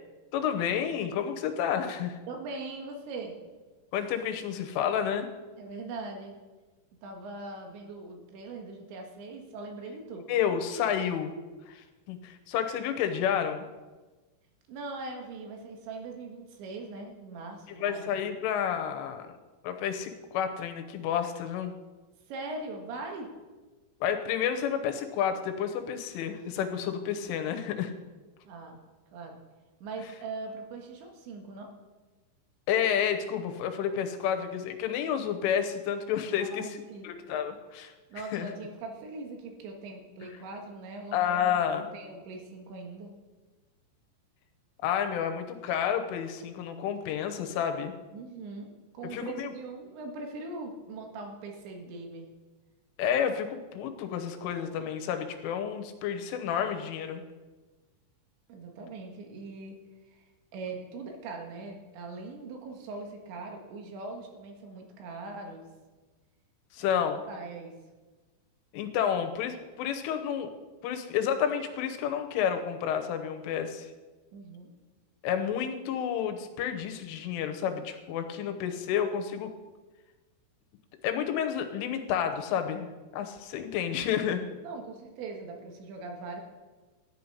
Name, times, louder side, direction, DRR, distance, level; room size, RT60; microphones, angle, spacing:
voice 1, 0.3-2.2 3.9-5.3 10.3-11.3 11.7-13.7 17.7-19.3 19.6-21.8 24.0-27.9 32.7-36.7 37.0-37.9 38.3-38.5 41.1-41.9 44.8-47.9 49.0-49.5 53.0-57.2 66.7-67.2 68.7-70.5 70.8-73.9 75.2-79.5 81.0-84.5, left 8 dB, 90° left, 7 dB, 3.5 m, -30 dB
voice 2, 2.3-3.4 5.6-6.4 7.0-10.3 14.7-18.1 22.3-23.3 28.5-28.8 29.1-29.4 29.8-31.7 36.4-37.1 38.1-41.3 41.7-43.1 48.1-52.3 58.5-59.8 60.1-65.7 66.8-67.0 67.3-67.7 74.3-74.7 84.6-86.4, right 3 dB, 70° right, 3 dB, 3.7 m, -41 dB
13.5 x 9.7 x 5.6 m, 1.3 s
omnidirectional pair, 5.6 m